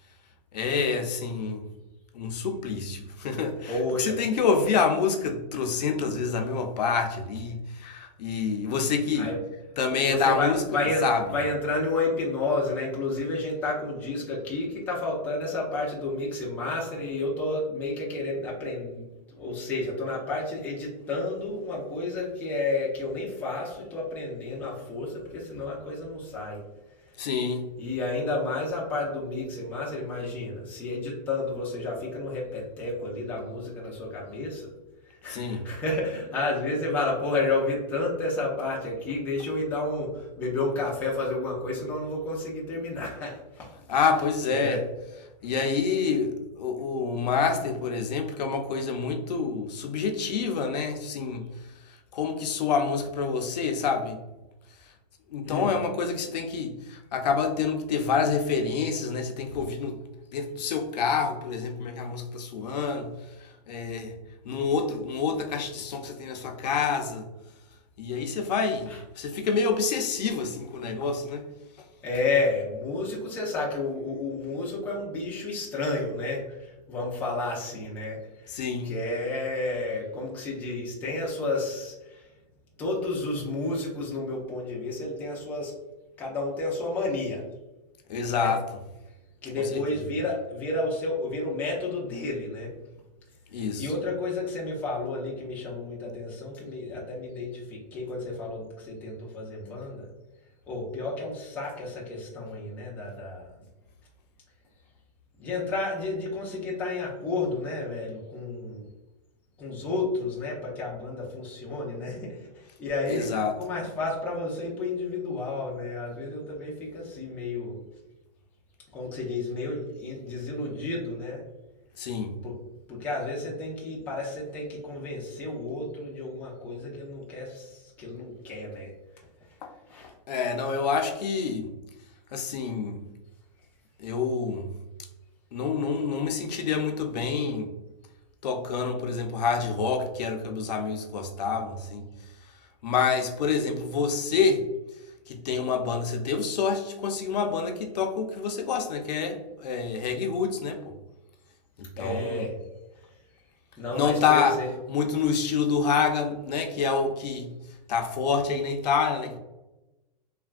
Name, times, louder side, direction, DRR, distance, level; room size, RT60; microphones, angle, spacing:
voice 1, 0.5-1.6 2.1-9.3 9.8-11.3 27.2-27.7 35.3-35.7 43.9-44.8 45.4-51.5 52.1-54.2 55.3-60.0 60.3-64.1 64.4-67.3 68.0-71.5 78.5-78.9 88.1-88.7 89.6-90.0 93.5-93.9 113.1-113.6 122.0-122.4 129.6-129.7 130.3-131.7 132.3-133.0 134.0-134.7 135.5-137.7 138.4-142.0 142.8-144.7 145.3-150.9 151.8-152.5 153.9-154.6 154.9-157.5 157.9-159.4, left 5 dB, 75° left, 5 dB, 0.5 m, -27 dB
voice 2, 3.7-4.2 9.2-9.4 10.0-19.0 19.4-26.6 27.8-34.7 35.2-43.7 44.5-44.8 55.4-55.7 68.9-69.0 72.0-78.2 78.4-78.6 78.8-82.2 82.8-85.7 86.2-87.4 88.3-88.5 89.4-92.7 93.8-100.1 100.7-103.5 105.4-108.8 109.6-112.4 112.8-117.8 118.9-121.4 122.4-122.5 122.9-128.9 129.9-130.1 152.0-152.5 153.8-154.7, left 2 dB, 10° left, -4 dB, 0.4 m, -31 dB
3.3 x 2.2 x 2.4 m, 1.0 s
supercardioid pair, 160°, 21 cm